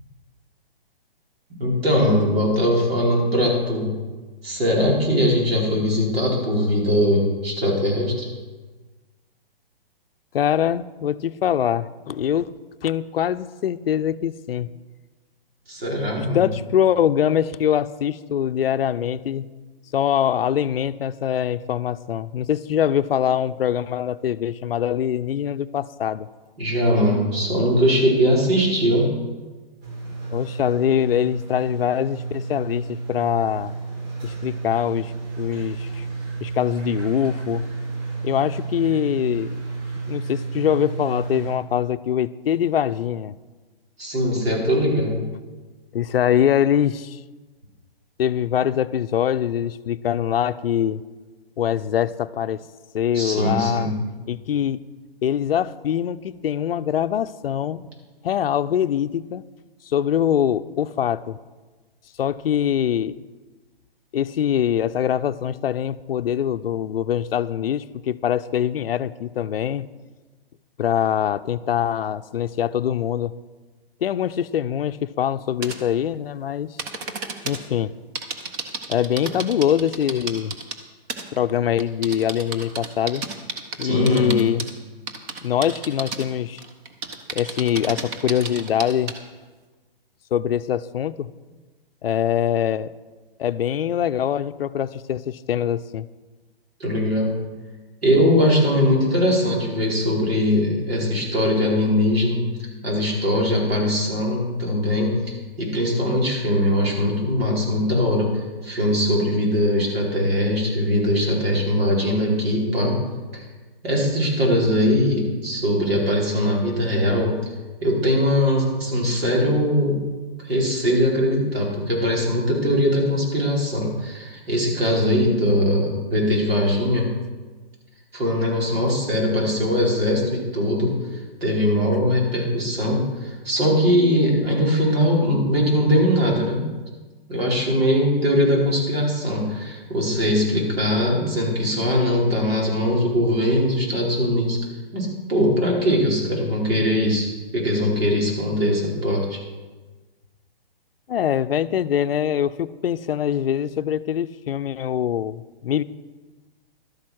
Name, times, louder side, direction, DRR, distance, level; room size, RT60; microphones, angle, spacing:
voice 1, 1.6-4.0 4.4-8.3 15.7-16.4 26.6-29.1 44.0-45.3 53.1-54.0 83.8-84.5 96.8-97.3 98.0-102.5 102.8-113.0 113.3-113.4 113.8-117.5 117.8-120.0 120.4-127.1 128.1-136.6 137.3-144.6 144.9-147.3 147.5-149.4, equal, 80° right, -2 dB, 4.7 m, -21 dB
voice 2, 10.3-12.5 12.8-14.7 16.2-19.5 19.9-26.3 30.3-33.8 34.2-36.1 36.4-37.7 38.2-39.6 40.1-43.4 45.9-47.2 48.2-51.0 51.6-52.7 52.9-53.9 54.3-54.8 55.2-57.8 58.2-59.4 59.9-61.4 62.2-63.2 64.1-69.9 70.8-73.3 74.0-76.8 77.4-77.9 78.9-80.6 81.3-83.3 83.8-84.7 85.4-86.6 87.3-89.1 90.3-91.3 92.0-92.9 93.4-96.1 151.1-155.8, left 10 dB, 70° left, 13 dB, 0.6 m, -23 dB
Kitchen Ambience dishwasher on, 29.8-41.5, right 4 dB, 45° right, 4.9 m, -31 dB
Computer Keyboard, 75.6-75.8 76.8-77.6 78.1-80.8 81.1-81.4 81.8-84.7 85.1-86.3 86.6-89.2, right 4 dB, 25° right, 1.0 m, -31 dB
12.0 x 8.6 x 6.3 m, 1.3 s
hypercardioid pair, 145°, 30 cm